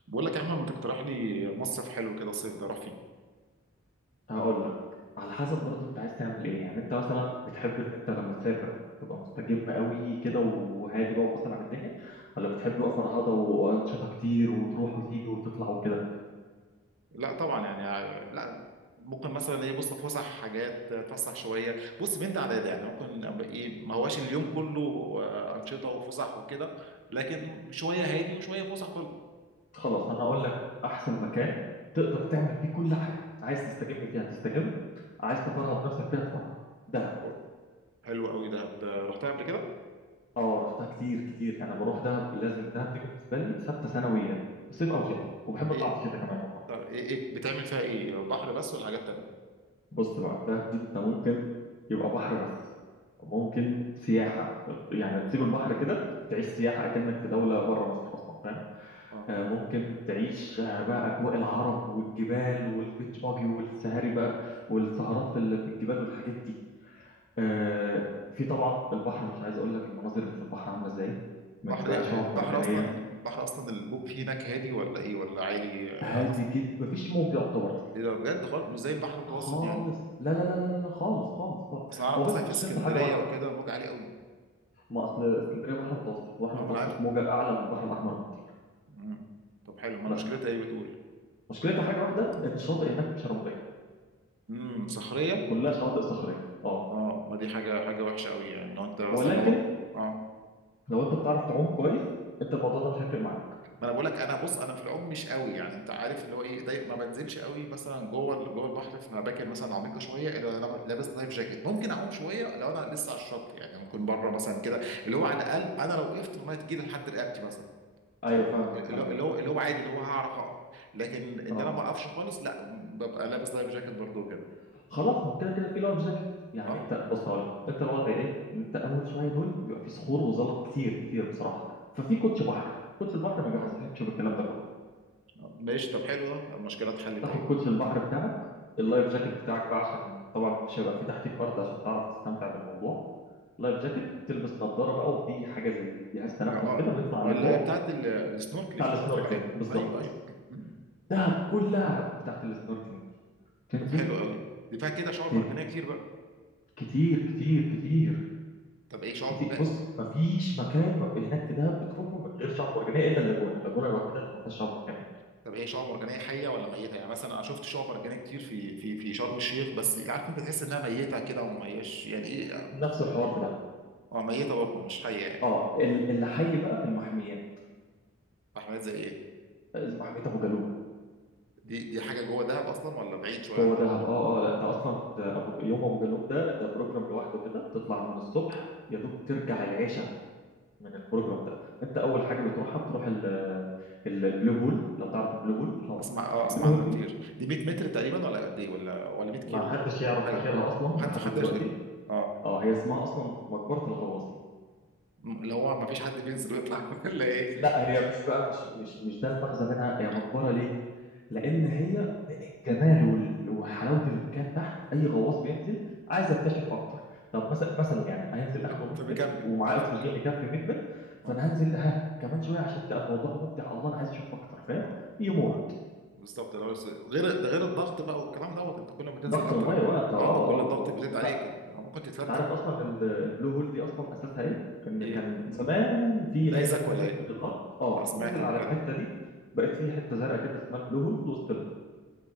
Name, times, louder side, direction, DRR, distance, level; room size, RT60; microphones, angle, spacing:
voice 1, 0.1-2.9 17.1-18.6 19.0-29.1 37.2-37.3 38.0-39.6 45.7-45.9 46.7-49.2 59.1-59.3 71.6-76.3 77.9-79.9 81.9-84.1 86.5-86.9 88.9-89.2 89.8-90.9 92.3-92.4 94.5-95.4 96.9-99.5 99.9-100.2 103.8-117.6 118.3-124.5 126.6-126.8 133.6-133.8 135.4-137.4 143.9-144.1 146.5-146.8 147.2-149.4 149.7-150.7 153.9-154.4 154.7-156.0 158.9-159.6 165.5-172.8 174.1-175.4 178.5-179.1 181.6-183.9 196.0-197.1 197.4-199.9 200.2-200.4 200.9-201.6 202.1-202.3 205.2-207.6 211.5-211.7 218.6-220.1 221.2-221.3 224.8-225.0 225.4-225.6 226.2-229.7 230.2-231.3 231.7-232.3 235.0-235.2 236.5-237.2 237.4-237.5 237.9-238.7, right 2 dB, 65° right, 5 dB, 0.6 m, -33 dB
voice 2, 4.3-4.7 5.2-8.7 9.1-16.0 29.7-30.5 30.8-31.5 31.9-33.1 33.4-33.6 33.9-34.7 35.2-36.5 36.9-37.1 40.4-42.9 43.3-44.4 44.7-45.2 45.5-46.5 49.9-51.5 51.9-52.5 53.2-56.0 56.3-66.3 66.8-68.0 68.3-71.1 71.6-72.3 72.5-72.8 76.0-77.8 79.3-79.9 80.2-83.1 84.9-88.2 90.1-90.2 91.5-93.5 95.5-96.4 96.6-96.8 99.1-99.6 100.9-102.0 102.5-103.3 118.2-119.1 121.5-121.7 124.9-126.1 126.5-131.6 131.9-134.4 137.2-138.3 138.8-143.0 143.6-143.9 144.3-146.5 146.8-147.6 148.8-149.8 151.1-153.0 153.7-154.0 155.3-155.4 156.8-158.2 159.6-159.7 159.9-165.0 172.7-173.5 175.4-177.4 179.7-180.6 183.6-187.3 187.5-187.6 187.9-190.1 190.8-191.5 191.8-193.7 194.0-196.0 196.6-197.0 199.5-201.5 202.4-204.2 207.6-210.7 211.3-215.8 216.1-217.0 217.3-219.2 219.4-221.9 222.2-224.2 224.5-224.8 225.2-225.5 229.3-230.9 231.2-231.3 232.3-234.5 234.8-237.5 237.8-239.1 239.5-241.6, left 1 dB, 35° left, -3 dB, 0.6 m, -30 dB
7.4 x 5.5 x 2.4 m, 1.4 s
head